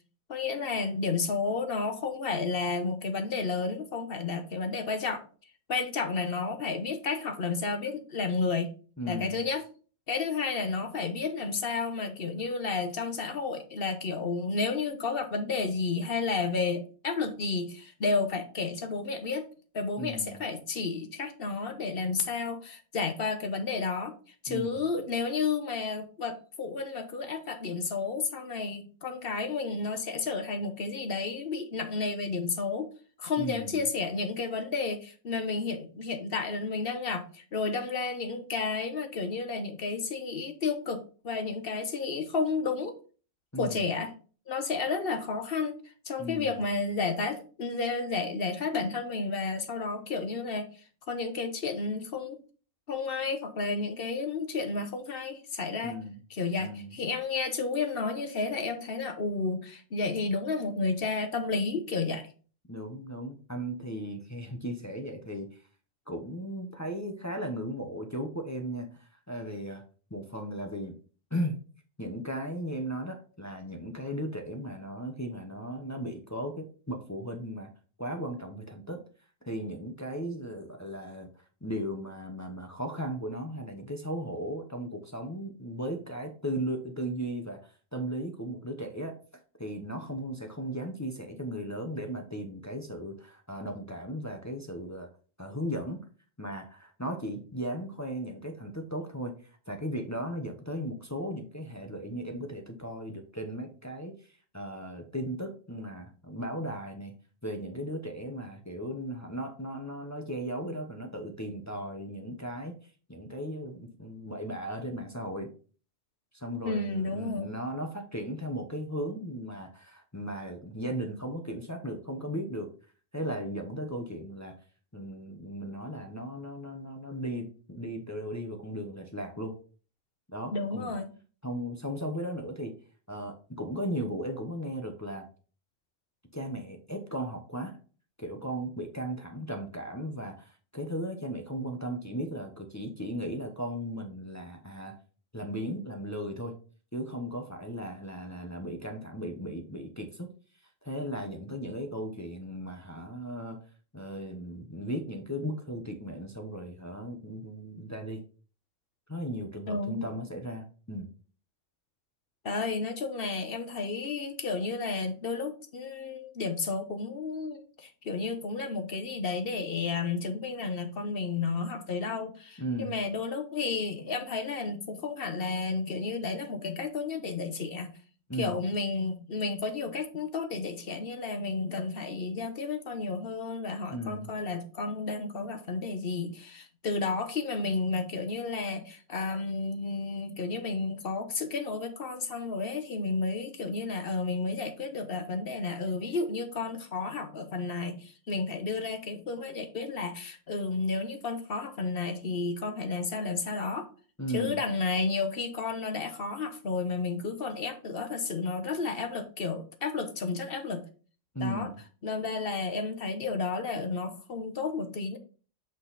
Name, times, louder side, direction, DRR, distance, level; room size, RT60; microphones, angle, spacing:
voice 1, 0.3-5.2 5.7-8.7 9.1-9.6 10.1-19.4 19.7-24.1 24.4-32.9 33.2-42.9 43.6-44.1 44.5-45.8 46.0-52.4 52.9-55.9 56.3-62.2 116.6-117.5 130.5-131.1 159.7-160.1 162.4-177.9 178.4-203.9 204.3-210.8 211.4-211.7 212.0-215.2, left 4 dB, 50° left, 7 dB, 1.0 m, -32 dB
voice 2, 9.0-9.4 20.0-20.4 24.5-24.8 33.4-33.8 43.5-43.9 46.2-46.6 55.8-56.2 56.6-56.9 62.7-65.6 66.1-69.8 70.1-70.9 71.3-71.6 72.0-77.7 78.0-79.0 79.4-81.3 81.6-89.2 89.6-95.1 95.4-96.0 96.4-99.4 99.7-107.1 107.4-112.8 113.1-115.5 116.3-122.7 123.1-124.5 124.9-129.5 130.3-130.9 131.4-132.7 133.1-135.3 136.3-137.8 138.2-145.0 145.3-146.6 146.9-150.3 150.8-153.6 153.9-158.2 159.1-161.1 172.6-173.0 178.3-178.6 183.9-184.3 204.2-204.6 211.3-211.8, equal, 15° left, 4 dB, 0.7 m, -36 dB
8.2 x 4.0 x 4.0 m, 0.39 s
omnidirectional pair, 1.4 m